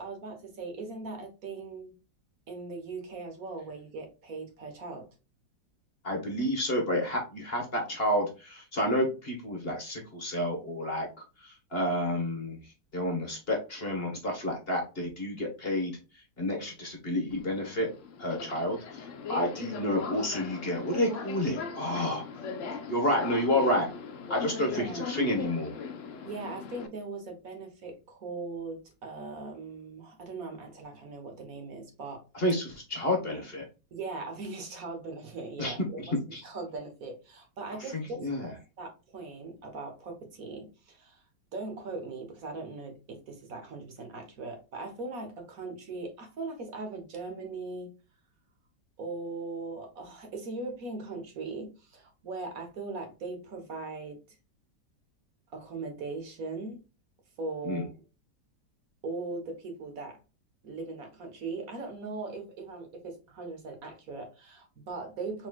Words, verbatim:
I was about to say, isn't that a thing in the U K as well, where you get paid per child? I believe so, but it ha you have that child. So I know people with like sickle cell or like um, they're on the spectrum and stuff like that. They do get paid an extra disability benefit per child. I do know also you get, what do they call it? Oh, you're right. No, you are right. I just don't think it's a thing anymore. Yeah, I think there was a benefit called, um, I don't know, I'm acting like I know what the name is, but I think it's child benefit. Yeah, I think it's child benefit. Yeah, it must be child benefit. But I, I guess think, just yeah. that point about property, don't quote me because I don't know if this is like one hundred percent accurate, but I feel like a country, I feel like it's either Germany or oh, it's a European country where I feel like they provide accommodation for mm. all the people that live in that country. I don't know if, if I'm if it's one hundred percent accurate, but they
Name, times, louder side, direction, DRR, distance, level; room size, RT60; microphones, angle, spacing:
voice 1, 0.0-1.9 2.5-5.1 24.7-25.1 26.2-32.2 33.9-36.0 36.4-38.2 38.4-41.2 41.5-47.9 49.0-54.2 55.5-56.8 57.4-58.0 59.0-60.2 60.6-65.5, right 3 dB, 55° right, 5 dB, 1.5 m, -39 dB
voice 2, 6.0-11.1 11.4-17.9 18.2-22.2 22.9-23.9 24.3-25.7 32.3-33.6 35.6-36.4 37.8-38.5 57.6-57.9, left 1 dB, 35° left, 1 dB, 1.4 m, -30 dB
Subway metro underground, 17.3-26.9, left 5 dB, 60° left, 0.8 m, -39 dB
4.5 x 4.1 x 2.3 m, 0.30 s
omnidirectional pair, 1.9 m